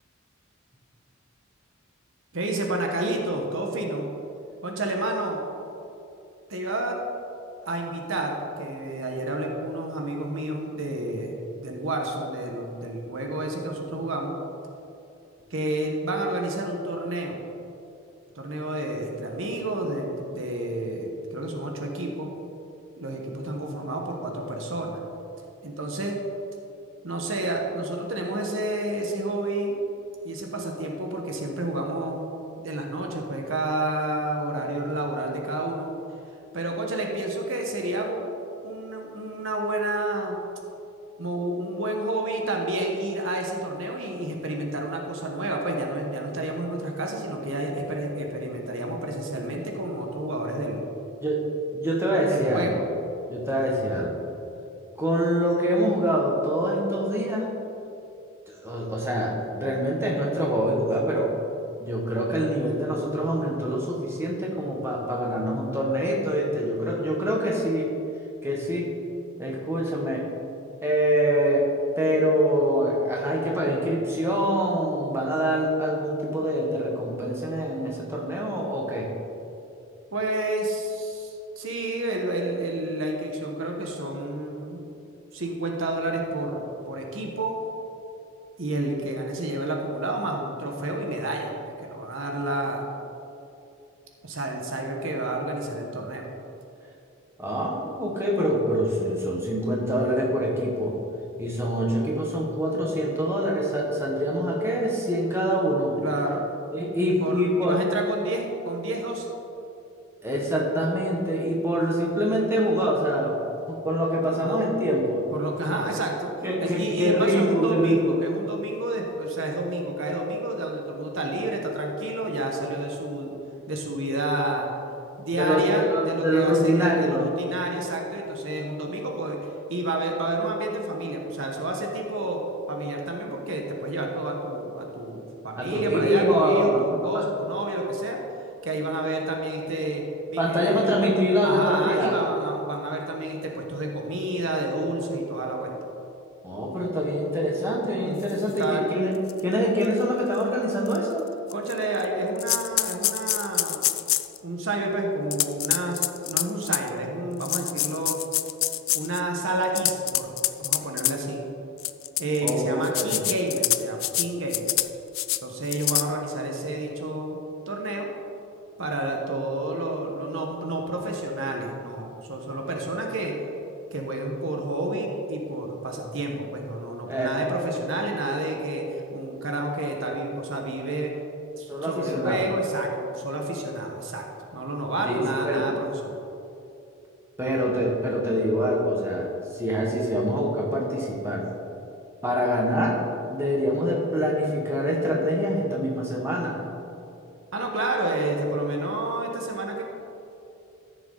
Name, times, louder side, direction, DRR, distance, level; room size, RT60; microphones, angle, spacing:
voice 1, 2.3-4.1 4.6-5.4 6.5-7.0 7.6-14.4 15.5-17.4 18.3-22.4 23.0-25.0 25.6-26.2 27.0-29.8 30.2-32.3 32.6-35.9 36.5-38.2 38.6-40.4 41.2-50.8 52.3-52.8 80.1-84.8 85.3-87.5 88.6-92.9 94.2-96.2 106.0-106.4 107.2-109.3 114.2-114.6 115.3-116.3 116.6-123.4 123.7-124.7 125.2-132.4 132.7-138.2 138.6-140.0 140.3-140.9 141.4-145.7 148.0-148.8 151.5-153.9 154.4-158.2 158.9-161.4 162.2-164.7 165.4-167.4 167.7-168.1 168.8-173.4 173.9-181.1 181.6-184.2 184.5-186.2 197.5-199.8, right 1 dB, 70° right, 2 dB, 1.2 m, -29 dB
voice 2, 51.7-52.8 53.3-54.2 55.0-57.5 58.5-61.3 61.8-67.9 68.4-68.9 69.4-70.3 70.8-71.7 72.0-79.1 97.4-101.0 101.4-106.0 106.7-107.8 110.2-113.4 113.7-115.2 115.7-115.8 116.4-118.1 125.4-127.3 135.6-137.3 140.4-142.2 146.4-151.3 162.4-163.2 177.1-177.3 181.7-182.4 185.0-185.7 187.4-191.4 192.2-193.0 193.3-196.6, equal, 15° right, -3 dB, 1.5 m, -25 dB
sound 1, 148.6-148.7 149.3-149.4 149.8-149.9 150.9-151.0 151.5-152.0 152.4-154.4 155.3-156.9 157.4-159.2 159.6-161.1 161.8-162.5 162.8-164.3 164.5-164.9 165.1-165.4 165.7-166.0, left 17 dB, 75° left, 0.4 m, -25 dB
14.0 x 6.8 x 3.9 m, 2.7 s
head